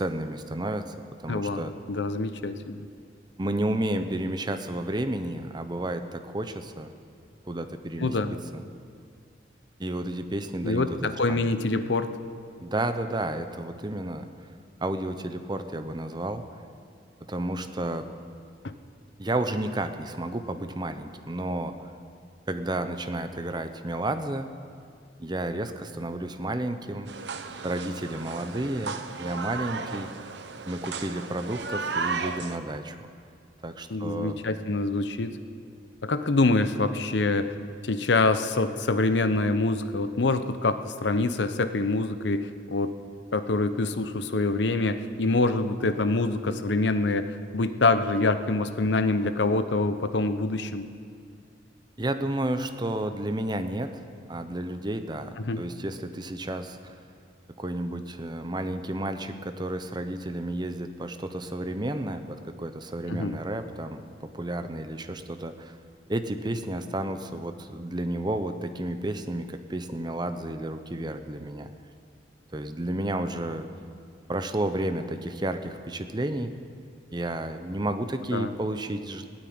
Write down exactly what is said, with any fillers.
ценными становятся, потому А, что да, замечательно. мы не умеем перемещаться во времени, а бывает так хочется куда-то Ну да. переместиться. И вот эти песни И дают вот этот такой шанс. мини-телепорт. Да-да-да, это вот именно аудиотелепорт я бы назвал, потому что я уже никак не смогу побыть маленьким, но когда начинает играть Меладзе, я резко становлюсь маленьким, родители молодые, я маленький, мы купили продуктов и едем на дачу. Так что Замечательно звучит. А как ты думаешь, вообще сейчас вот современная музыка вот может вот как-то сравниться с этой музыкой, вот, которую ты слушал в свое время? И может вот эта музыка современная быть также ярким воспоминанием для кого-то потом в будущем? я думаю, что для меня нет, а для людей да. То Мгм. есть если ты сейчас какой-нибудь э, маленький мальчик, который с родителями ездит под что-то современное, под какой-то современный Мгм. рэп, там, популярный или еще что-то, эти песни останутся вот для него вот такими песнями, как песни Меладзе или «Руки вверх» для меня. То есть для меня уже прошло время таких ярких впечатлений, я не могу такие Да. получить ж-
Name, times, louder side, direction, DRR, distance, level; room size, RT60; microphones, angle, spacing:
voice 1, 0.0-1.7 3.4-6.9 7.4-8.1 8.5-8.6 9.8-11.4 12.6-14.3 14.8-16.4 17.3-18.1 19.2-21.7 22.5-24.5 25.2-27.1 27.6-30.1 30.7-33.0 33.6-34.4 52.0-53.9 54.3-57.0 57.6-64.0 64.3-65.8 66.1-71.7 72.5-73.7 74.3-76.5 77.1-79.3, right 1 dB, 25° right, 8 dB, 0.8 m, -31 dB
voice 2, 1.3-2.9 8.0-8.4 10.6-12.1 18.6-18.7 33.9-35.3 36.0-37.5 37.8-42.9 43.3-50.9 55.4-55.6 63.1-63.4 78.3-78.5, left 3 dB, 75° left, 11 dB, 0.8 m, -25 dB
sound 1, 27.1-32.6, right 4 dB, 70° right, 0.9 m, -34 dB
16.0 x 9.3 x 9.5 m, 2.3 s
head